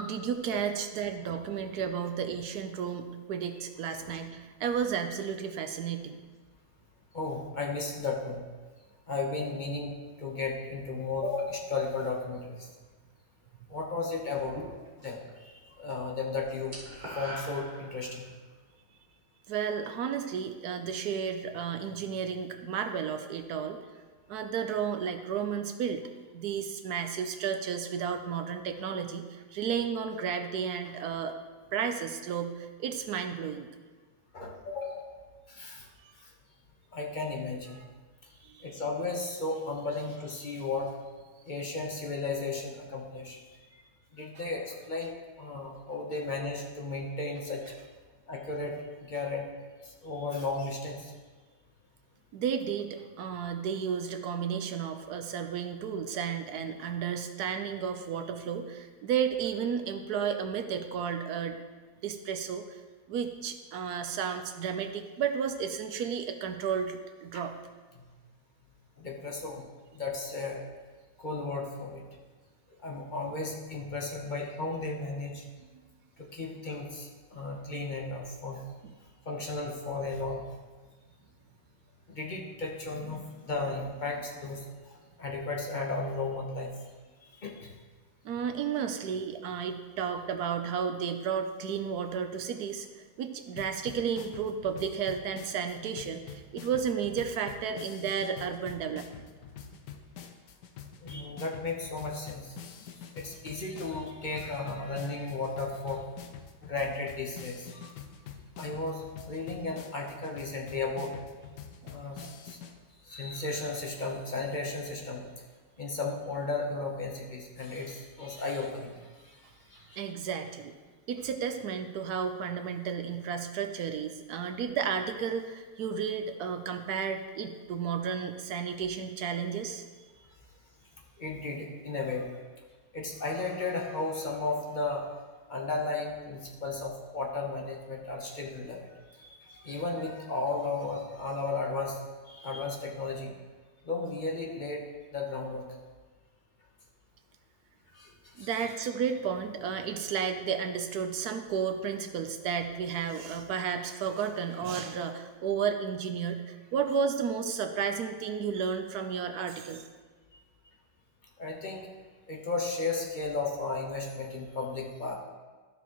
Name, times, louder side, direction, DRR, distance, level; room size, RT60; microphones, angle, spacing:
voice 1, 0.0-6.2 19.5-23.8 24.3-26.0 26.3-31.4 31.7-33.7 37.7-37.8 38.4-38.7 52.3-61.6 62.0-62.7 63.1-67.5 88.2-99.2 111.8-112.0 120.0-120.7 121.1-129.8 148.4-159.8, right 7 dB, 70° right, 6 dB, 1.0 m, -33 dB
voice 2, 7.1-8.4 9.1-12.7 13.7-14.6 15.0-16.8 17.1-18.2 34.3-35.0 35.5-35.9 36.9-37.8 38.6-40.9 41.5-43.4 44.1-47.6 48.3-49.5 49.8-51.1 67.3-67.4 69.0-69.6 69.9-70.6 71.2-72.0 72.8-75.4 76.2-78.6 79.3-80.4 82.1-84.6 84.9-86.7 87.3-87.7 101.0-102.6 103.1-106.0 106.6-107.9 108.6-111.1 111.9-112.6 113.1-115.2 115.8-118.9 119.2-119.4 119.7-120.0 131.2-132.3 132.9-135.1 135.5-142.0 142.3-143.3 143.8-144.8 145.1-145.6 147.9-148.5 160.3-160.4 161.4-161.9 162.3-165.2, left 3 dB, 35° left, -1 dB, 0.7 m, -34 dB
sound 1, 14.3-15.3 15.6-18.3, equal, 25° right, 1.7 m, -43 dB
sound 2, 93.6-112.7, left 7 dB, 70° left, 1.2 m, -46 dB
12.0 x 7.0 x 3.0 m, 1.4 s
omnidirectional pair, 2.0 m